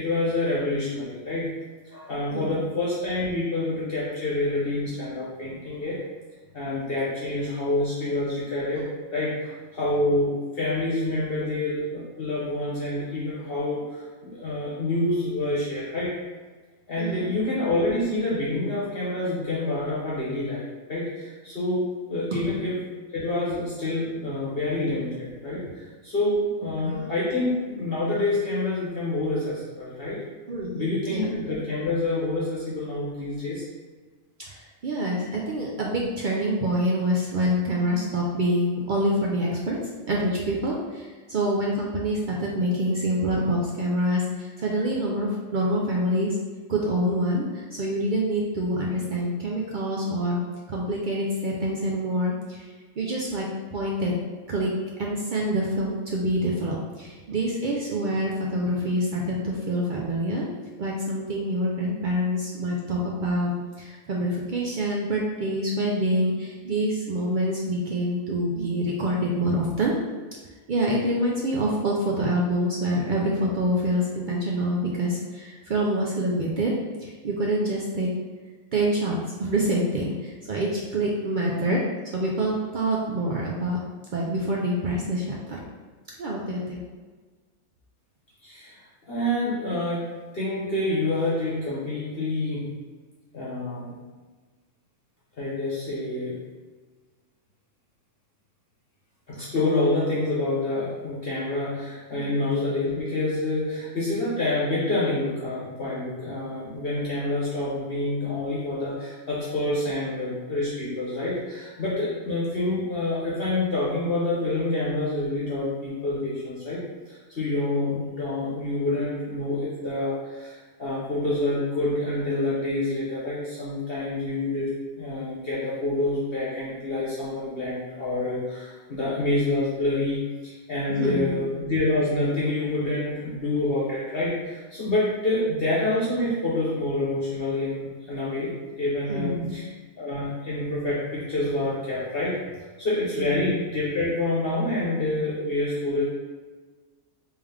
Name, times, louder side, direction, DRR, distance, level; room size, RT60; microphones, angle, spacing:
voice 1, 0.0-1.5 1.8-6.0 6.5-16.1 16.9-22.8 23.1-30.2 30.7-33.6 88.4-88.8 89.1-92.7 93.3-93.9 95.4-96.4 99.3-116.8 117.3-124.7 125.0-139.7 140.0-142.4 142.8-146.0, left 2 dB, 45° left, -7 dB, 1.0 m, -27 dB
voice 2, 2.3-2.6 17.0-17.4 22.5-22.6 26.8-27.1 30.5-31.3 34.5-39.8 40.1-46.3 46.7-50.4 50.7-52.7 53.0-53.5 53.7-54.1 54.5-54.7 55.0-60.5 60.8-69.9 70.7-76.7 77.0-78.1 78.7-81.8 82.1-83.8 84.1-85.6 86.2-86.8 102.2-102.4 130.9-131.4 139.1-139.6 143.2-143.4, right 1 dB, 80° right, -3 dB, 0.4 m, -26 dB
3.5 x 3.3 x 3.4 m, 1.4 s
omnidirectional pair, 1.5 m